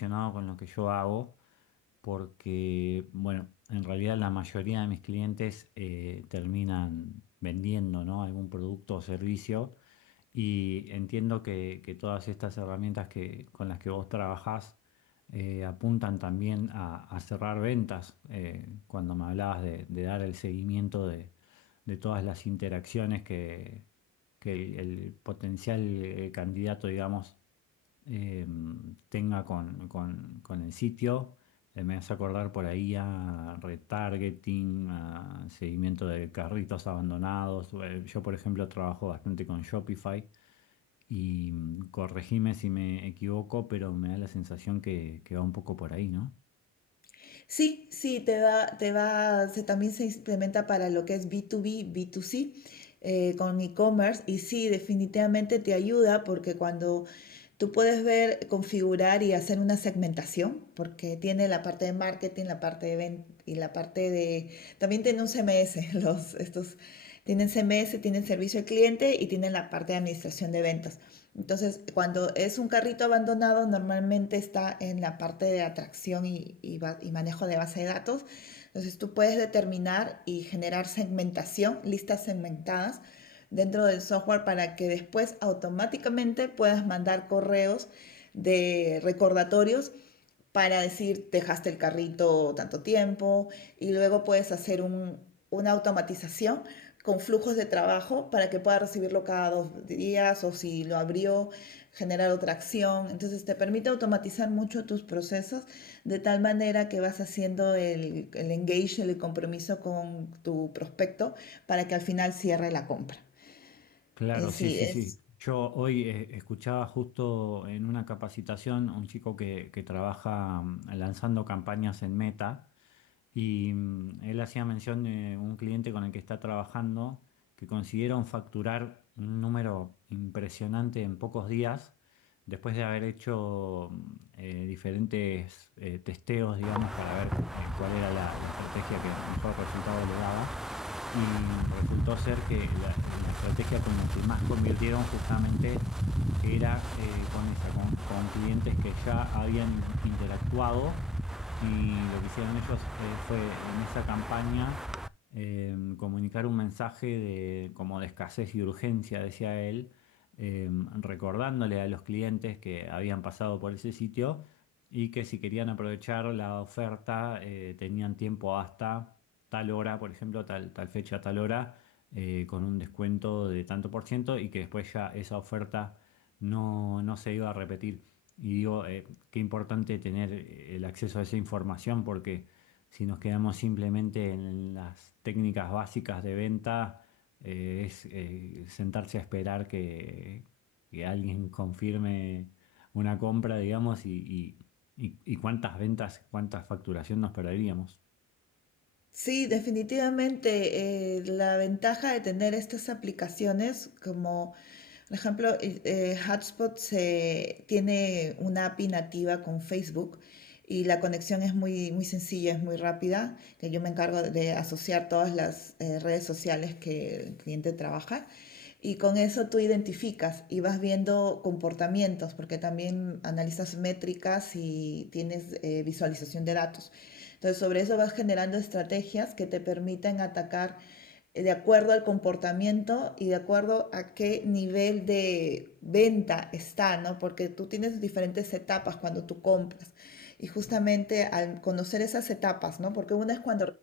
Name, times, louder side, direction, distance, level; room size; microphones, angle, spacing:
voice 1, 0.0-1.3 2.0-14.7 15.3-23.8 24.4-27.3 28.1-31.3 31.8-40.3 41.1-46.3 114.2-115.1 115.4-122.6 123.3-127.2 127.6-131.9 132.5-145.9 146.4-151.1 151.6-154.8 155.3-159.9 160.4-164.5 164.9-169.1 169.5-176.0 176.4-178.0 178.4-182.5 182.9-187.1 187.4-190.4 190.9-194.6 195.0-197.9, left 14 dB, 75° left, 0.8 m, -33 dB
voice 2, 47.2-90.0 90.5-95.2 95.5-113.7 114.3-114.9 199.2-243.7, left 6 dB, 30° left, 1.1 m, -29 dB
Wind, 136.6-155.1, right 1 dB, ahead, 0.4 m, -33 dB
11.5 x 3.9 x 6.7 m
cardioid pair, 90°, 30 cm